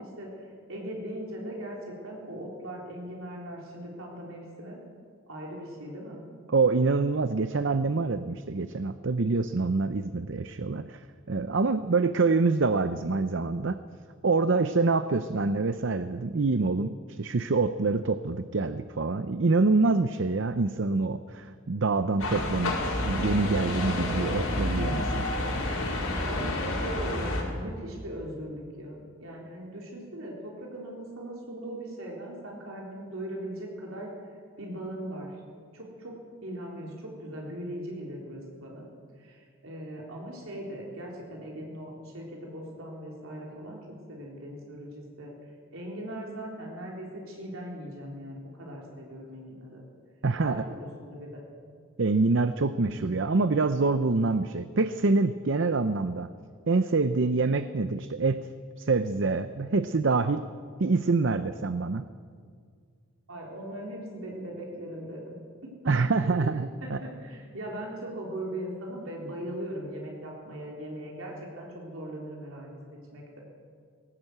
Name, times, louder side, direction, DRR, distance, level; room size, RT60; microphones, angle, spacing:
voice 1, 0.0-4.8 5.3-6.2 26.2-34.1 34.6-35.4 35.7-36.1 36.4-38.8 39.2-43.8 44.1-45.3 45.7-49.8 50.4-51.4 63.3-65.4 65.8-65.9 66.3-66.5 66.8-72.8 73.1-73.4, right 1 dB, 75° right, -2 dB, 3.7 m, -39 dB
voice 2, 6.5-11.0 11.3-13.8 14.2-25.2 50.2-50.6 52.0-56.3 56.7-58.4 58.8-60.4 60.8-62.0 65.9-67.0, right 3 dB, 60° right, 11 dB, 0.6 m, -26 dB
sound 1, 22.2-27.4, left 1 dB, 85° left, 4.7 m, -29 dB
20.0 x 17.0 x 8.0 m, 2.1 s
head